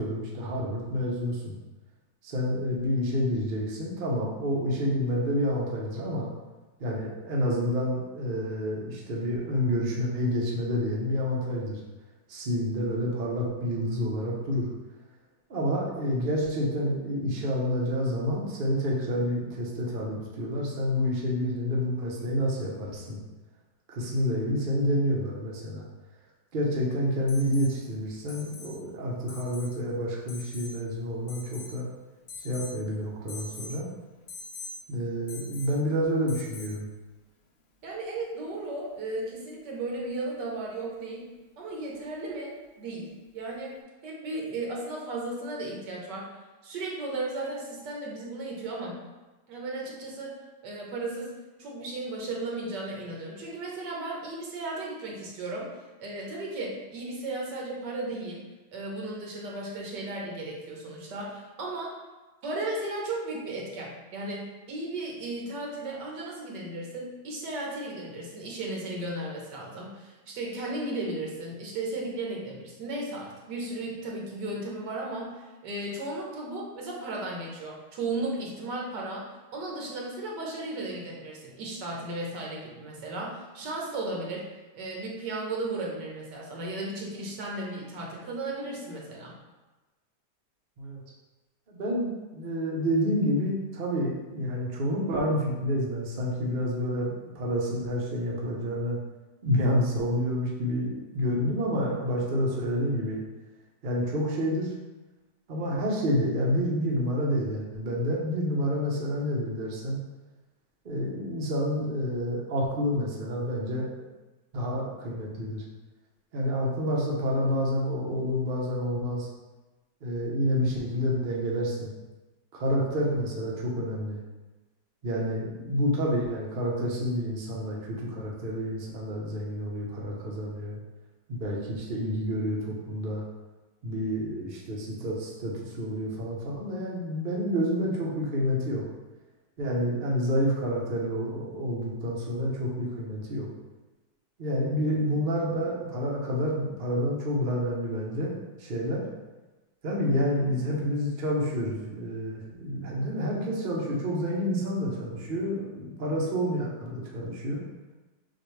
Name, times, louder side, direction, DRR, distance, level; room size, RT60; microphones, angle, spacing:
voice 1, 0.0-1.6 2.2-6.3 6.8-11.8 12.3-14.7 15.5-23.2 23.9-25.8 26.5-31.8 32.4-33.9 34.9-36.9 90.8-91.0 91.7-97.1 97.3-99.0 99.4-103.2 103.8-104.7 105.5-110.0 110.8-113.9 114.5-115.6 116.3-119.3 120.0-121.9 122.5-124.2 125.0-130.8 131.3-133.2 133.8-138.8 139.6-143.5 144.4-148.3 148.6-149.0 149.8-157.6, equal, 45° right, -3 dB, 0.7 m, -29 dB
Alarm, 27.3-27.7 28.3-28.8 29.3-29.7 30.3-30.8 31.3-31.8 32.3-32.8 33.3-33.7 34.3-34.8 35.3-35.8 36.3-36.8 38.5-38.6, left 3 dB, 65° left, 0.6 m, -43 dB
voice 2, 37.8-41.2 41.6-43.1 43.3-46.3 46.6-49.0 49.5-51.3 51.6-55.7 56.0-58.4 58.7-61.9 62.4-79.2 79.5-84.5 84.7-89.3, right 2 dB, 80° right, -2 dB, 1.6 m, -35 dB
6.4 x 2.5 x 3.2 m, 1.1 s
omnidirectional pair, 1.8 m